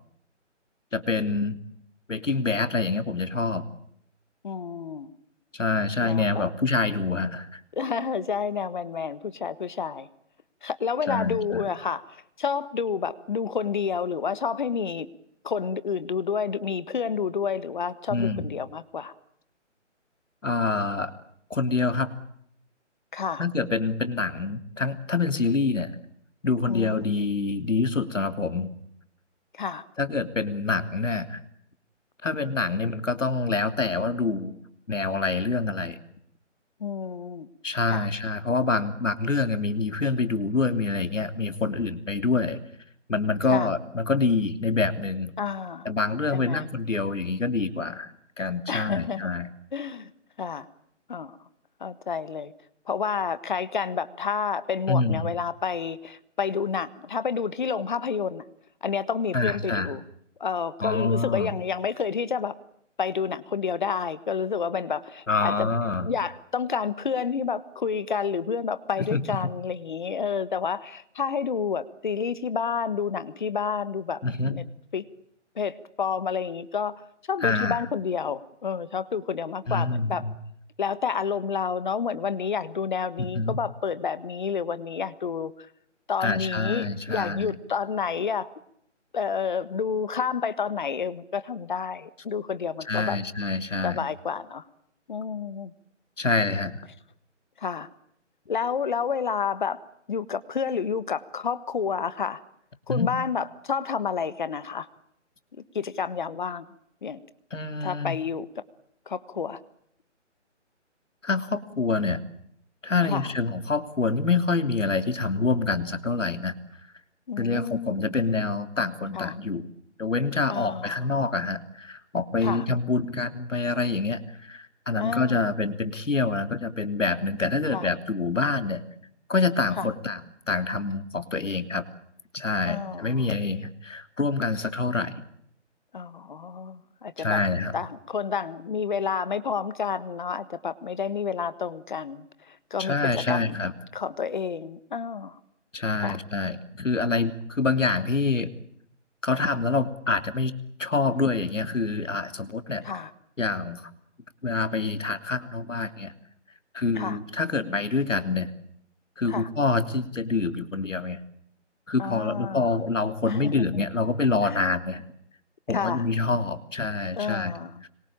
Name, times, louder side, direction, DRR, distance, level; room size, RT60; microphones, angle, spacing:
voice 1, 0.9-1.6 2.1-3.7 5.5-7.6 11.1-11.7 18.1-18.5 20.4-21.1 21.5-22.1 23.4-25.9 26.4-28.7 30.0-31.4 32.2-34.6 34.9-36.0 37.6-42.6 43.1-45.3 45.8-49.5 54.9-55.3 59.3-59.9 60.8-61.5 65.3-66.1 69.0-69.5 74.2-74.6 77.4-77.8 79.7-80.3 83.2-83.6 86.2-87.5 92.9-94.0 96.2-96.8 102.9-103.1 107.5-108.2 111.2-112.2 112.8-116.6 117.4-119.7 120.0-128.8 129.3-130.2 130.5-131.8 132.3-135.1 137.2-137.7 142.8-143.7 145.7-148.5 149.2-150.5 150.8-152.8 153.4-153.8 154.4-156.1 156.7-158.5 159.2-161.2 161.9-165.0 165.7-167.5 167.8-167.9, left 4 dB, 85° left, 11 dB, 3.2 m, -26 dB
voice 2, 4.4-5.1 6.0-6.5 7.8-10.1 10.6-15.1 15.4-19.1 23.1-23.4 26.6-27.1 29.5-29.8 36.8-37.5 37.9-38.1 43.5-43.7 45.4-45.9 46.3-46.6 48.7-49.3 49.7-50.1 50.4-50.7 51.1-51.4 51.8-52.5 52.9-58.4 58.8-60.0 60.4-62.5 63.0-74.6 74.9-75.1 75.5-76.9 77.3-80.2 80.8-85.7 86.1-88.5 89.1-93.2 93.8-94.6 95.1-95.7 97.6-97.9 98.5-99.8 100.1-102.4 102.9-104.9 105.5-106.7 107.0-107.2 107.8-108.5 109.1-109.6 113.0-113.3 117.3-118.1 119.1-119.3 120.5-121.0 122.4-122.7 125.0-125.4 127.7-127.9 129.8-129.9 132.6-133.3 135.9-137.4 137.7-143.7 143.9-145.4 146.0-146.2 152.8-153.1 156.9-157.2 159.3-159.5 162.0-162.7 163.3-163.8 164.4-164.6 165.7-166.0 167.2-167.8, left 6 dB, 40° left, 15 dB, 1.5 m, -30 dB
26.5 x 23.5 x 8.8 m, 0.73 s
figure-of-eight pair, 160°, 37 cm